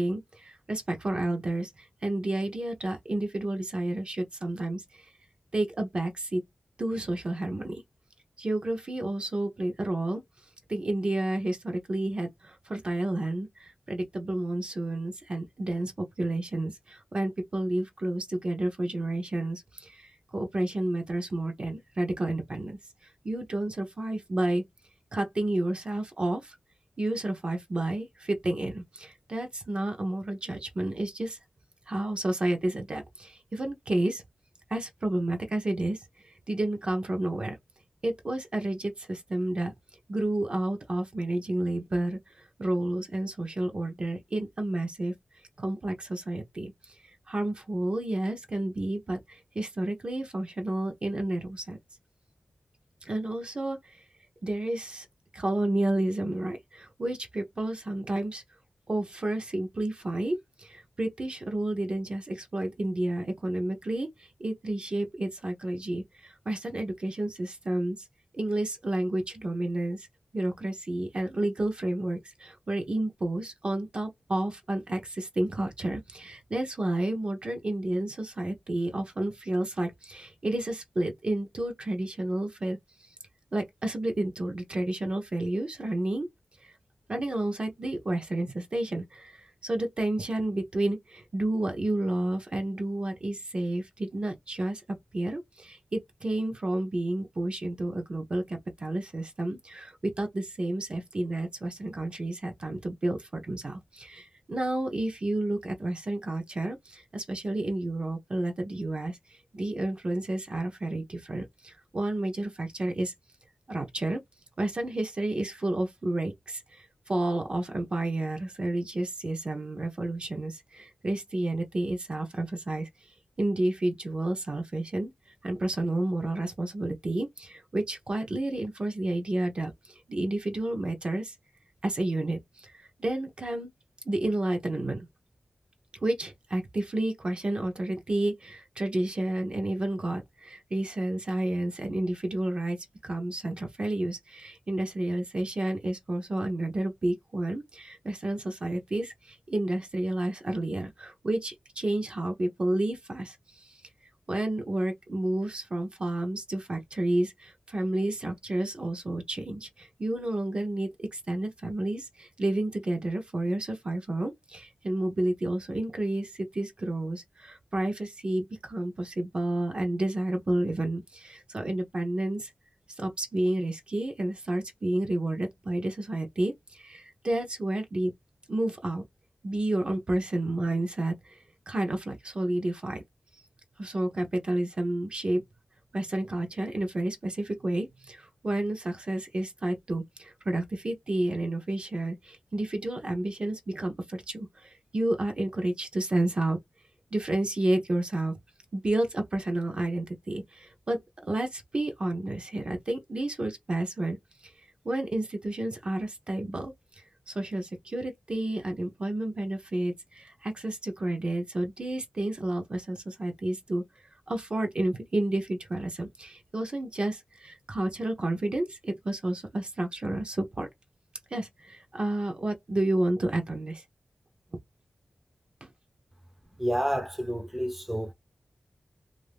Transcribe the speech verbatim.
respect for elders, and the idea that individual desire should sometimes take a backseat to social harmony. Geography also played a role. I think India historically had fertile land, predictable monsoons, and dense populations. When people live close together for generations, cooperation matters more than radical independence. You don't survive by cutting yourself off, you survive by fitting in. That's not a moral judgment, it's just how societies adapt. Even case, as problematic as it is, didn't come from nowhere. It was a rigid system that grew out of managing labor, roles, and social order in a massive, complex society. Harmful, yes, can be, but historically functional in a narrow sense. And also, there is colonialism, right? Which people sometimes oversimplify. British rule didn't just exploit India economically, it reshaped its psychology. Western education systems, English language dominance, bureaucracy, and legal frameworks were imposed on top of an existing culture. That's why modern Indian society often feels like it is a split into traditional va- like a split into the traditional values running running alongside the Western institution. So the tension between do what you love and do what is safe did not just appear, it came from being pushed into a global capitalist system without the same safety nets Western countries had time to build for themselves. Now, if you look at Western culture, especially in Europe and later the U S, the influences are very different. One major factor is rupture. Western history is full of breaks, fall of empires, religious schism, revolutions. Christianity itself emphasized individual salvation and personal moral responsibility, which quietly reinforced the idea that the individual matters as a unit. Then came the Enlightenment, which actively question authority, tradition, and even God. Reason, science, and individual rights become central values. Industrialization is also another big one. Western societies industrialized earlier, which changed how people live fast. When work moves from farms to factories, family structures also change. You no longer need extended families living together for your survival, and mobility also increase, cities grows, privacy become possible and desirable even. So independence stops being risky and starts being rewarded by the society. That's where the move out, be your own person mindset kind of like solidified. So capitalism shaped Western culture in a very specific way. When success is tied to productivity and innovation, individual ambitions become a virtue. You are encouraged to stand out, differentiate yourself, build a personal identity. But let's be honest here. I think this works best when when institutions are stable. Social security, unemployment benefits, access to credit. So these things allowed Western societies to afford in- individualism. It wasn't just cultural confidence, it was also a structural support. Yes. Uh, what do you want to add on this? Yeah, absolutely. So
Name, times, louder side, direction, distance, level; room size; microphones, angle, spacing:
voice 1, 0.0-4.8 5.5-6.4 6.8-7.8 8.4-10.2 10.7-22.8 23.2-24.6 25.1-26.6 27.0-31.4 31.9-34.2 34.7-36.0 36.3-37.6 38.0-39.7 40.1-42.2 42.6-45.1 45.6-46.7 47.3-51.8 53.0-54.0 54.4-55.1 55.3-58.4 58.9-64.1 64.4-68.1 68.3-70.1 70.3-82.8 83.5-86.3 86.6-86.7 87.1-109.2 109.5-113.1 113.7-114.2 114.6-122.9 123.4-125.1 125.4-129.7 130.1-131.3 131.8-133.7 134.1-135.1 136.0-142.8 143.0-153.7 154.3-172.5 173.0-178.1 178.5-179.0 179.4-181.4 181.7-183.0 183.8-185.4 185.9-196.6 197.1-198.4 198.7-204.2 204.8-213.8 214.3-220.7 221.3-223.8, right 1 dB, 45° right, 0.7 m, -30 dB
voice 2, 226.6-228.1, equal, 5° right, 0.5 m, -29 dB
2.5 x 2.3 x 3.4 m
wide cardioid pair, 70°, 2 cm